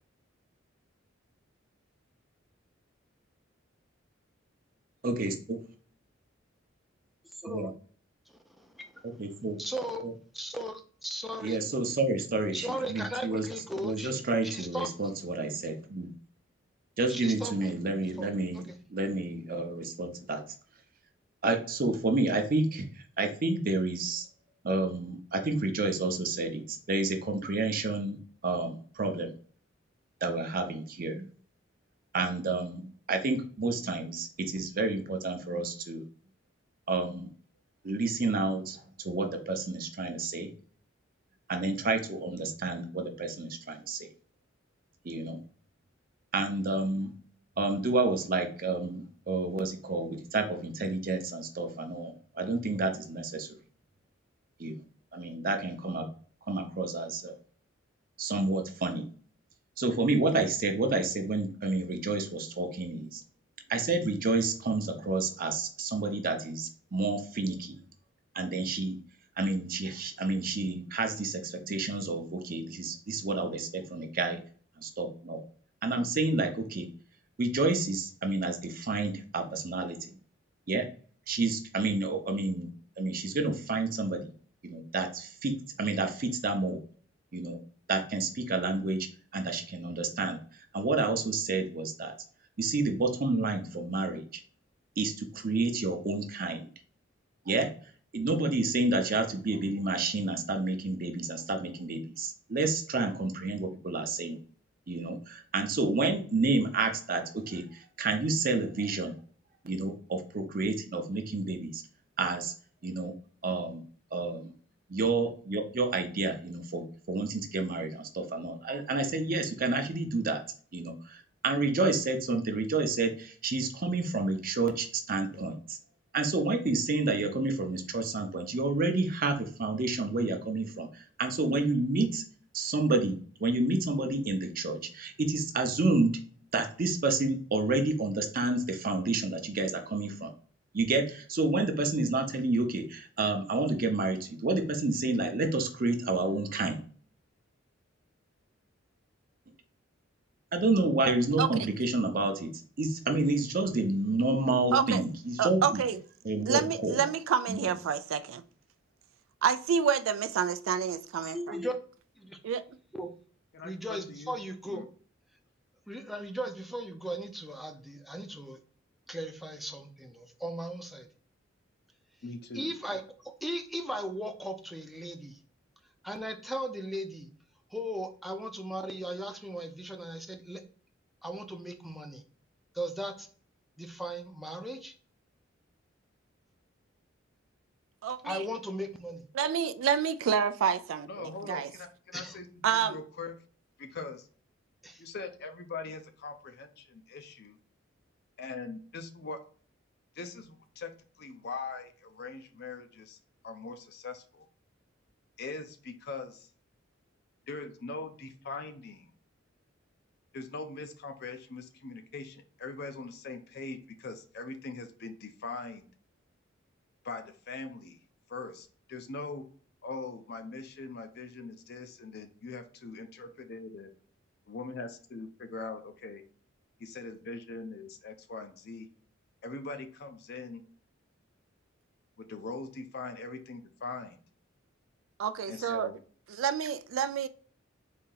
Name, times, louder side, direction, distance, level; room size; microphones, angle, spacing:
voice 1, 5.0-5.6 7.5-7.7 9.2-9.6 10.0-10.1 11.4-13.5 13.8-16.1 17.0-20.4 21.4-22.9 23.2-24.2 24.6-29.3 30.2-31.3 32.1-36.0 36.9-37.3 37.8-40.5 41.5-44.1 45.0-45.4 46.3-47.1 47.6-53.6 54.6-54.8 55.1-56.1 56.5-57.4 58.2-59.1 59.8-63.2 63.7-67.8 68.3-69.0 69.4-74.4 74.8-75.4 75.8-76.9 77.4-80.2 80.7-80.9 81.3-82.7 83.0-84.2 84.6-86.8 87.3-87.6 87.9-89.1 89.3-90.4 90.7-92.1 92.6-94.2 95.0-96.7 97.5-97.7 98.1-104.4 104.9-109.1 109.6-111.8 112.2-112.5 112.8-113.1 113.4-113.8 114.1-114.5 114.9-120.4 120.7-125.8 126.1-132.2 132.5-136.1 136.5-140.3 140.7-146.8 150.5-152.5 152.8-155.8 156.2-157.0 157.5-157.7, right 3 dB, 45° right, 0.7 m, -30 dB
voice 2, 9.6-10.0 10.4-10.7 11.0-11.6 12.5-14.1 14.4-15.1 17.1-17.8 18.2-18.3 18.5-18.8 161.3-161.7 162.2-162.4 163.0-163.1 163.6-164.8 165.9-168.6 169.1-171.1 172.5-175.4 176.0-177.3 177.7-180.6 181.2-182.2 182.7-183.3 183.8-184.9 188.2-189.2 192.1-192.4 194.8-195.0, right 1 dB, ahead, 0.5 m, -37 dB
voice 3, 151.4-151.8 154.7-155.0 155.4-156.0 156.5-158.4 159.4-161.6 162.4-162.6 188.0-188.4 189.3-191.7 192.6-193.0 235.2-235.9 236.4-237.3, right 7 dB, 90° right, 0.4 m, -28 dB
voice 4, 163.5-164.3 164.7-164.8 172.2-172.7 191.0-193.3 193.8-194.3 195.0-196.7 197.1-197.6 198.4-199.4 200.2-200.9 201.2-203.2 203.4-204.5 205.4-206.5 207.5-209.1 210.3-215.9 217.0-218.0 218.3-219.4 219.8-223.9 224.5-226.2 226.8-228.9 229.4-230.6 232.2-234.2 235.5-236.0, left 3 dB, 55° left, 0.5 m, -41 dB
4.2 x 2.8 x 3.8 m
head